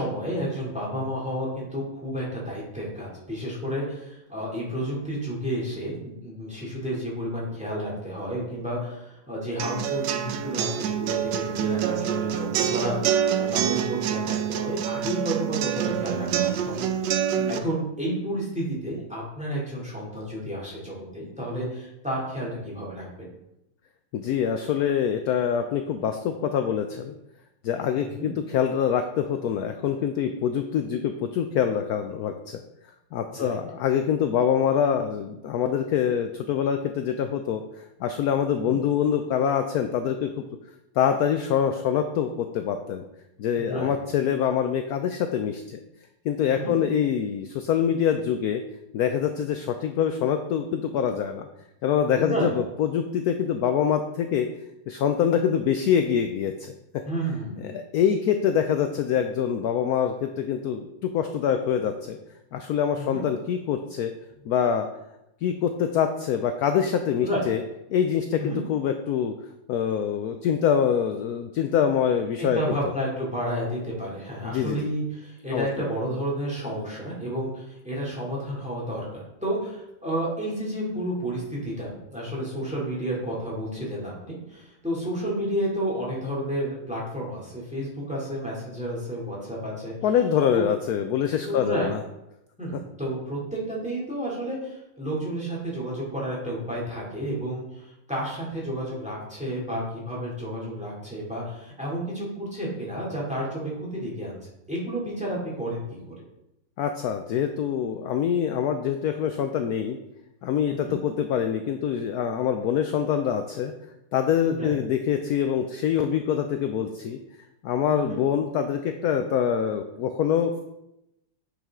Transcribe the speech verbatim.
সময় একজন বাবা-মা হওয়া কিন্তু খুব একটা দায়িত্বের কাজ। বিশেষ করে আ এই প্রযুক্তির যুগে এসে উম শিশুদের যে পরিমাণ খেয়াল রাখতে হয় কিংবা আ যে harmful জিনিসগুলো আছে সেগুলো থেকে দূরে রাখার জন্য যতটা তাদের উপর খেয়াল রাখতে হয়, আগেই হয়তোবা ততটা খেয়াল রাখা যেত না। এখন এই পরিস্থিতিতে আপনার একজন সন্তান যদি আসে জগতে, তাহলে তার খেয়ালটা কিভাবে রাখবেন? জি, আসলে এটা আপনি খুব বাস্তব কথা বলেছেন। যে আগে কিন্তু খেয়ালটা রাখতে হতো না। এখন কিন্তু এই প্রযুক্তির যুগে প্রচুর খেয়াল রাখা লাগছে। আচ্ছা, রাইট। আগে কিন্তু বাবা-মারা আমাদেরকে ছোটবেলার ক্ষেত্রে যেটা হতো, আসলে আমাদের বন্ধু-বান্ধব কারা আছেন তাদেরকে খুব তাড়াতাড়ি স শনাক্ত করতে পারতেন। যে আমার রাইট। ছেলে বা আমার মেয়ে কাদের সাথে মিশছে। কিন্তু এখন হুম, এই সোশ্যাল মিডিয়ার যুগে দেখা যাচ্ছে যে সঠিকভাবে শনাক্ত কিন্তু করা যায় না। কেননা দেখা যাচ্ছে প রাইট। প্রযুক্তিতে কিন্তু বাবা-মার থেকে সন্তানরা কিন্তু বেশি এগিয়ে গিয়েছে। হুম, হুম, হুম। অ্যা এই ক্ষেত্রে দেখা যাচ্ছে যে একজন বাবা-মার ক্ষেত্রে কিন্তু একটু কষ্টদায়ক হয়ে যাচ্ছে। আসলে আমার হুম, হুম। সন্তান কি করছে বা কি করতে চাচ্ছে বা কাদের সাথে মিশছে, রাইট। এই জিনিসটা হুম, কিন্তু হুম। খুব একটু আ চিন্তা চিন্তাময় বিষয় চিন্তা কিন্তু। ভাবনা একটু বাড়ায় দিতে পারে। হ্যাঁ, জি, জি, জি। আসলেই এটা একটা অবশ্যই। বড় ধরনের সমস্যা এবং এটার সমাধান হওয়া দরকার। তো আ এই যে, যে পুরো পরিস্থিতিটা আসলে সোশ্যাল মিডিয়ার কথা বলছিলেন আপনি। তো সোশ্যাল মিডিয়ায় তো অনেক ধরনের প্ল্যাটফর্ম আছে। Facebook আছে, Messenger আছে, WhatsApp আছে। অনেক তো ধরনের আছে, বলে শেষ করা যাবে রাইট। না। হুম, হুম। তো প্রত্যেকটাতেই তো আসলে লোকজনের সাথে যোগাযোগ করার একটা উপায় থাকে এবং কার সাথে যোগাযোগ রাখছে বা কিভাবে যোগাযোগ রাখছে বা এমন কিছু করছে কিনা যা তার জন্য ক্ষতি ডেকে আনছে। এগুলো বিচার আপনি করেন কি করে? আচ্ছা, যেহেতু আমি আমার যেহেতু এখনো সন্তান নেই, আমি হু, এটা হু। তো করতে পারিনি। কিন্তু আ আমার বোনের সন্তানরা আছে, তাদেরকে রাইট। দেখেছি এবং সেই অভিজ্ঞতা থেকে বলছি। আমার হু, হু। বোন তাদেরকে একটা তা কখনো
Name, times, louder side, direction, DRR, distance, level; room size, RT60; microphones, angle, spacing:
voice 1, 0.0-17.2 17.5-23.1 28.0-28.3 33.3-33.6 38.5-38.7 43.6-43.9 46.5-46.8 52.2-52.5 57.1-57.6 63.0-63.2 67.2-67.4 68.4-68.6 72.4-90.0 90.5-90.6 91.4-91.9 92.6-106.2 110.7-111.0 114.5-114.7 117.9-118.2, equal, 5° right, -5 dB, 2.6 m, -31 dB
sound 1, 9.6-17.6, right 9 dB, 75° right, 1.3 m, -26 dB
voice 2, 24.1-27.1 27.6-32.6 33.1-37.6 38.0-40.3 41.0-43.0 43.4-45.8 46.2-48.6 48.9-51.5 51.8-54.5 54.9-56.7 57.6-62.2 62.5-64.1 64.5-64.9 65.4-67.6 67.9-69.3 69.7-72.9 74.4-74.9 75.5-75.7 90.0-92.0 92.7-92.8 106.8-110.0 110.4-113.7 114.1-117.2 117.6-120.6, left 8 dB, 70° left, 7 dB, 0.9 m, -25 dB
9.0 x 5.6 x 3.7 m, 0.86 s
omnidirectional pair, 2.0 m